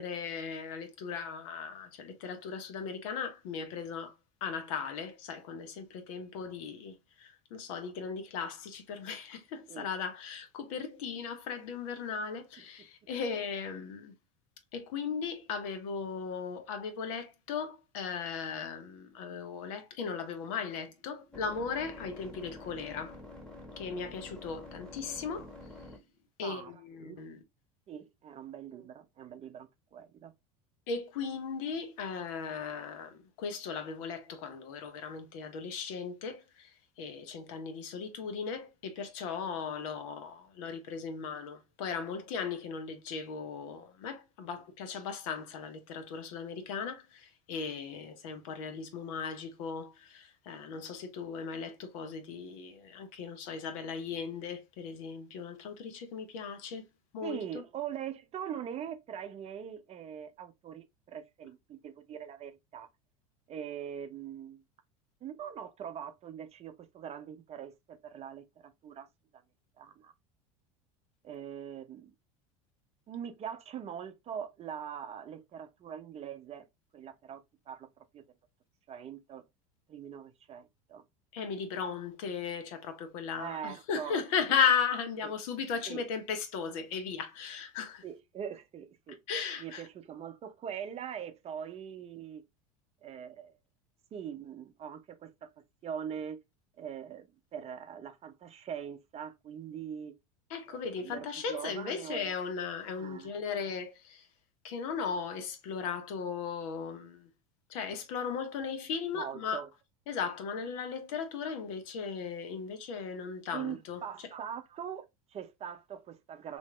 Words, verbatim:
La lettura, cioè letteratura sudamericana mi è preso a Natale, sai, quando è sempre tempo di, non so, di grandi classici per me, sarà da copertina, freddo invernale, e, e quindi avevo, avevo letto, eh, avevo letto, e non l'avevo mai letto, L'amore ai tempi del colera, che mi è piaciuto tantissimo, e... Oh. Sì, è un bel libro, è un bel libro anche quello. E quindi eh, questo l'avevo letto quando ero veramente adolescente, e Cent'anni di solitudine, e perciò l'ho, l'ho ripreso in mano. Poi era molti anni che non leggevo, a me abba- piace abbastanza la letteratura sudamericana, e sai, un po' il realismo magico, eh, non so se tu hai mai letto cose di, anche, non so, Isabella Allende, per esempio, un'altra autrice che mi piace. Molto. Sì, ho letto, non è tra i miei eh, autori preferiti, devo dire la verità. Ehm, non ho trovato invece io questo grande interesse per la letteratura sudamericana. Ehm, mi piace molto la letteratura inglese, quella però ti parlo proprio dell'Ottocento, primi Novecento. Emily Bronte, cioè proprio quella... Ecco. Andiamo subito a cime sì. tempestose e via. Sì, eh, sì, sì, mi è piaciuta molto quella, e poi eh, sì, ho anche questa passione eh, per la fantascienza, quindi... Ecco, vedi, fantascienza invece è un, è un genere che non ho esplorato, cioè esploro molto nei film, molto. ma... Esatto, ma nella letteratura invece, invece non tanto. In passato cioè... c'è stato questa grande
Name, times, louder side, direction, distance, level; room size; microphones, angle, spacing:
voice 1, 0.0-4.1 4.4-14.1 14.7-23.2 23.8-25.5 26.4-27.4 30.9-36.7 37.0-56.9 57.1-57.6 81.3-88.0 89.3-89.8 100.5-104.3 104.6-107.3 107.7-109.6 110.1-114.0, left 6 dB, 70° left, 0.9 m, -37 dB
sound 1, 20.9-26.2, left 2 dB, 5° left, 1.3 m, -49 dB
voice 2, 26.4-27.2 27.9-30.3 57.2-62.9 63.5-64.6 65.2-69.1 69.3-69.4 69.8-70.1 71.2-72.1 73.1-76.6 76.9-77.9 78.1-78.2 78.9-79.4 79.9-81.0 83.4-84.2 85.2-85.3 85.9-86.1 88.0-89.2 89.6-92.5 93.0-93.6 94.1-95.5 95.8-96.4 96.8-100.2 100.7-102.4 103.0-103.3 109.1-109.7 113.5-116.6, right 8 dB, 35° right, 0.7 m, -42 dB
2.9 x 2.6 x 3.2 m
hypercardioid pair, 85°, 18 cm